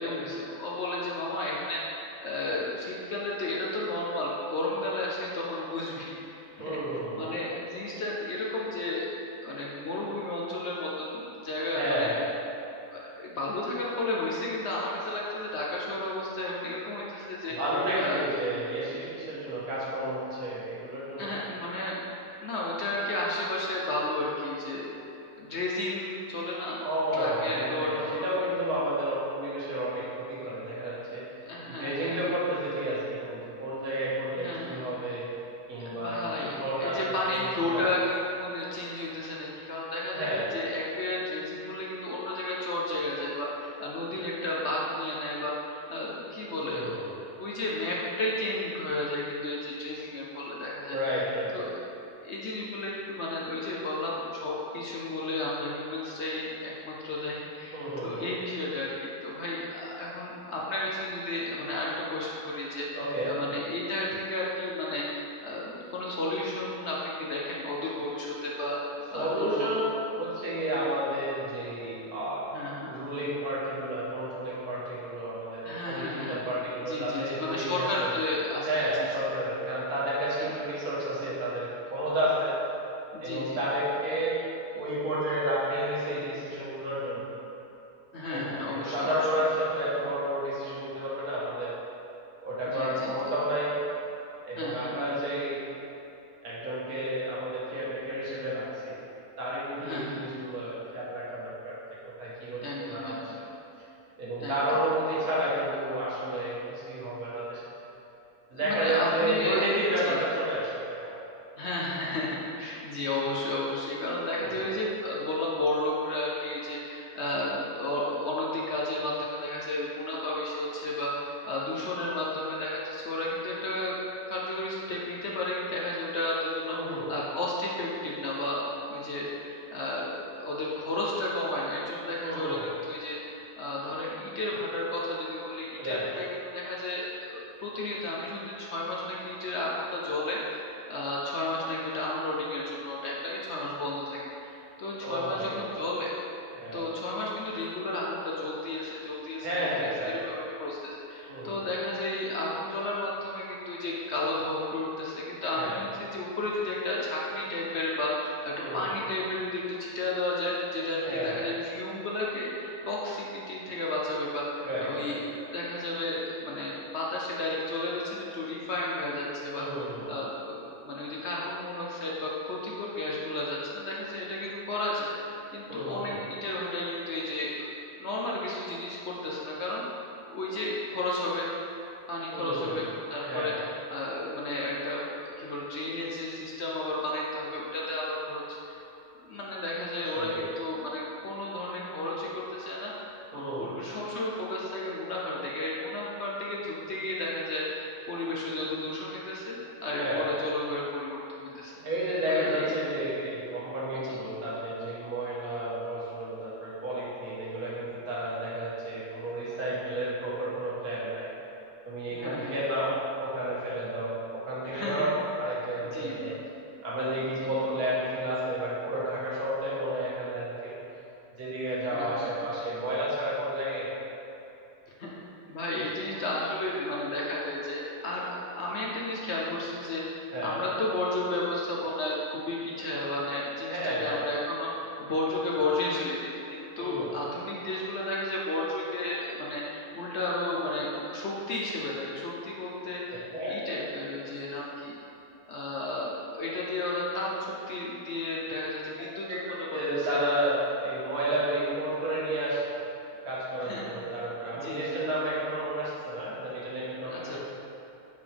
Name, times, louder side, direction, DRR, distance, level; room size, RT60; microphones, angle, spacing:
voice 1, 0.0-1.8 2.2-6.8 7.2-9.1 9.4-12.2 12.9-17.5 18.0-18.4 21.2-22.0 22.4-24.9 25.4-26.8 27.1-28.3 31.4-32.2 34.4-34.8 35.8-46.9 47.4-51.0 51.5-51.7 52.2-65.0 65.4-68.8 69.1-69.7 72.5-72.9 75.6-76.4 76.8-78.7 78.9-79.1 80.4-80.5 83.1-83.6 88.1-89.2 92.7-93.1 94.6-94.9 99.8-100.3 102.6-103.4 104.4-104.6 108.5-109.7 110.0-110.2 111.6-124.0 124.3-128.6 128.9-146.1 146.7-169.6 170.1-170.6 170.8-175.1 175.5-177.7 178.0-179.8 180.3-181.5 182.1-188.8 189.2-199.6 199.8-201.7 202.3-202.7 203.9-204.2 212.1-212.6 214.6-215.1 215.8-216.4 217.4-217.5 221.9-222.3 225.0-225.1 225.5-244.9 245.5-247.3 247.7-250.2 253.6-253.9 254.5-255.0 257.0-257.4, left 2 dB, 55° left, -4 dB, 0.9 m, -33 dB
voice 2, 6.6-7.3 11.7-12.3 17.6-21.3 26.8-31.2 31.7-35.2 35.7-37.8 40.1-40.5 46.7-47.2 50.9-51.6 57.7-58.3 63.0-63.3 69.1-72.6 72.9-78.2 78.7-82.5 83.2-84.4 84.7-87.3 88.3-91.7 92.4-93.8 94.4-95.6 96.4-99.0 99.4-101.8 102.2-103.4 104.2-107.6 108.5-111.1 114.4-114.6 126.7-127.1 132.2-132.7 135.8-136.1 145.0-145.8 146.6-146.8 149.4-150.2 151.3-151.6 155.6-155.9 158.6-158.9 161.0-161.4 164.6-165.2 169.5-170.1 175.7-176.2 182.3-182.8 183.2-183.6 190.1-190.5 193.3-193.7 200.0-200.3 201.8-211.3 211.9-216.3 216.8-220.8 221.3-223.9 230.3-230.6 233.7-234.2 236.8-237.1 243.1-243.6 249.3-249.4 249.7-252.8 253.3-257.4, right 1 dB, 75° right, -7 dB, 1.9 m, -31 dB
7.2 x 4.8 x 3.4 m, 2.8 s
omnidirectional pair, 1.6 m